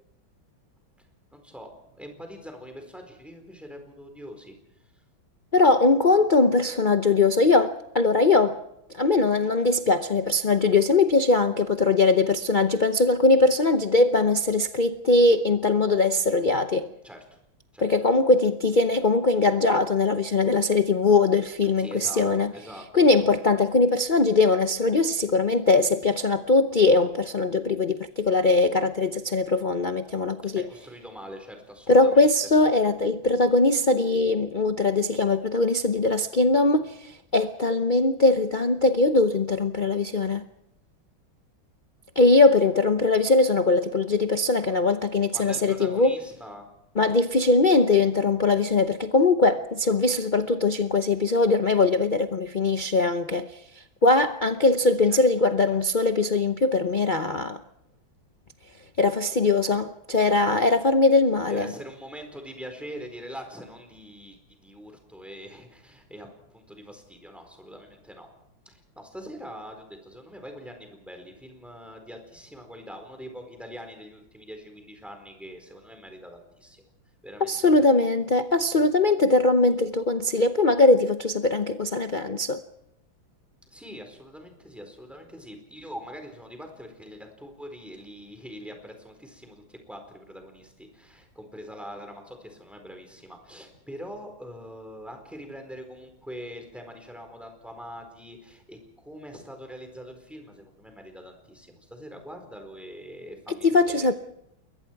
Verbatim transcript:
non so, empatizzano con i personaggi che io invece reputo odiosi. Però un conto è un personaggio odioso. Io, allora, io, a me non, non dispiacciono i personaggi odiosi, a me piace anche poter odiare dei personaggi. Penso che alcuni personaggi debbano essere scritti in tal modo da essere odiati. Certo, Perché certo. comunque ti, ti tiene comunque ingaggiato nella visione della serie T V o del film in Sì, esatto, questione. Quindi è esatto. importante, alcuni personaggi devono essere odiosi, sicuramente se piacciono a tutti è un personaggio privo di particolare caratterizzazione profonda, mettiamola È così. costruito male, certo, Però questo assolutamente. era il protagonista di Uhtred, si chiama il protagonista di The Last Kingdom, è talmente irritante che io ho dovuto interrompere la visione. E io per interrompere la visione sono quella tipologia di persona che una volta che inizia una Quando è il serie T V, protagonista, ma difficilmente io interrompo la visione perché comunque se ho visto soprattutto cinque sei episodi ormai voglio vedere come finisce anche. Qua anche il sol pensiero di certo. guardare un solo episodio in più per me era, era fastidioso, cioè era, era farmi del Deve essere male. un momento di piacere, di relax, non di, di- di urto e, e appunto di fastidio. No, assolutamente no. No, stasera ti ho detto, secondo me vai con gli anni più belli, film eh, di altissima qualità, uno dei pochi italiani degli ultimi dieci quindici anni che secondo me merita tantissimo, veramente tanto. Assolutamente, assolutamente terrò a mente il tuo consiglio e poi magari ti faccio sapere anche cosa ne penso. Sì, assolutamente sì, assolutamente sì. Io magari sono di parte perché gli attori li, li apprezzo moltissimo tutti e quattro i protagonisti, compresa la, la Ramazzotti che secondo me è bravissima. Però eh, anche riprendere comunque il tema di C'eravamo tanto amati e come è stato realizzato il film, secondo me merita tantissimo. Stasera guardalo e, e E fammi ti faccio sapere. sapere.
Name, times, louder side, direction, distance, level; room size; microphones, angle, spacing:
voice 1, 1.3-1.7 2.0-4.6 17.0-17.4 17.7-17.9 21.7-22.8 30.4-32.3 44.6-44.8 45.3-46.7 55.0-55.2 60.8-61.0 61.5-68.3 68.6-76.8 77.2-77.5 77.8-78.0 83.7-104.1, equal, ahead, 4.4 m, -43 dB
voice 2, 5.5-8.6 8.9-16.9 17.8-22.5 22.9-30.6 31.9-40.5 42.2-46.1 47.0-53.5 54.0-57.6 59.0-61.7 77.5-82.6 103.6-104.1, left 3 dB, 80° left, 0.4 m, -21 dB
29.0 x 22.0 x 4.7 m
omnidirectional pair, 2.2 m